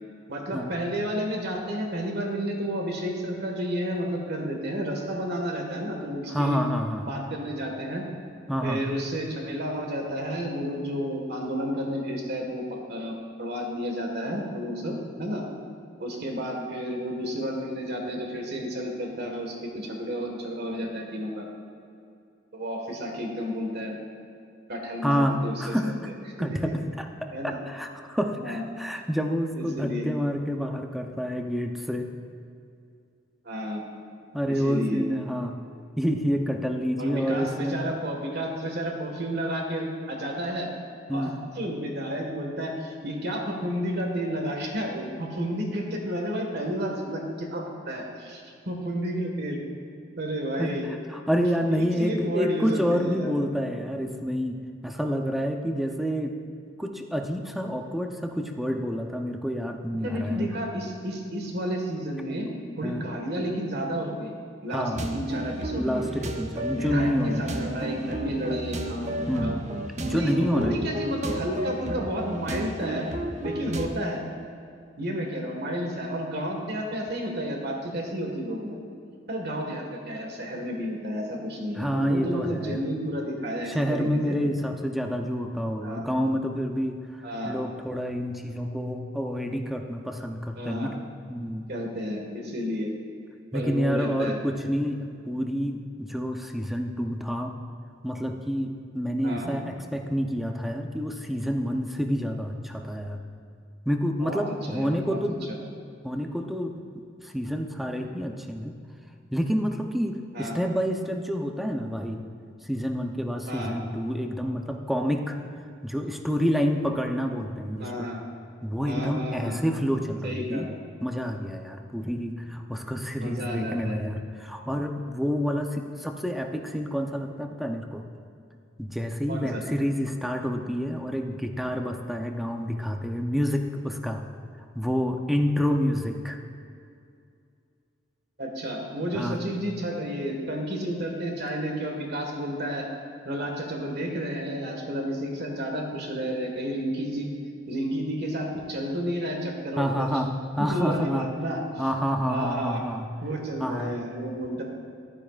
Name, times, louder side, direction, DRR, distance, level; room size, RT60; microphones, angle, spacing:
voice 1, 0.3-6.6 7.0-8.0 8.6-15.4 16.0-21.5 22.5-23.9 24.7-26.0 26.4-26.8 27.3-27.6 28.4-28.6 29.5-30.1 33.4-33.9 34.5-35.0 37.0-40.7 41.1-49.6 50.2-50.9 51.7-53.3 60.0-62.5 62.8-64.3 64.6-66.0 66.7-67.1 67.4-69.6 70.1-73.1 73.4-74.2 75.0-78.8 79.3-84.4 85.8-86.0 87.2-87.6 90.5-90.9 91.7-92.9 93.5-94.4 99.2-99.5 104.2-104.4 104.7-105.2 105.5-105.6 110.3-110.6 113.5-113.8 117.8-118.2 118.8-119.6 120.2-120.7 123.2-124.0 129.3-129.6 138.4-142.9 143.2-147.3 147.7-150.1 150.6-151.9 152.3-152.8 153.2-154.6, equal, 60° right, 1 dB, 1.7 m, -31 dB
voice 2, 6.3-7.1 8.5-8.8 25.0-26.1 26.4-32.1 34.3-35.6 36.0-37.8 41.1-41.3 50.6-50.8 51.1-56.3 56.8-60.6 62.8-63.0 64.7-65.1 65.8-67.7 69.3-69.6 70.0-70.7 81.8-82.8 83.7-87.0 87.4-90.9 91.3-91.7 93.5-97.5 98.0-103.2 103.9-105.7 106.0-108.8 109.3-112.2 112.6-115.4 115.8-118.1 118.6-120.7 121.0-128.0 128.8-134.3 134.7-136.4 139.1-139.4 149.8-150.3 150.5-151.3 151.8-153.1 153.6-154.0, equal, ahead, 3 dB, 0.7 m, -28 dB
sound 1, 64.9-73.9, right 1 dB, 40° right, 0.8 m, -33 dB
14.5 x 12.0 x 2.5 m, 2.4 s
head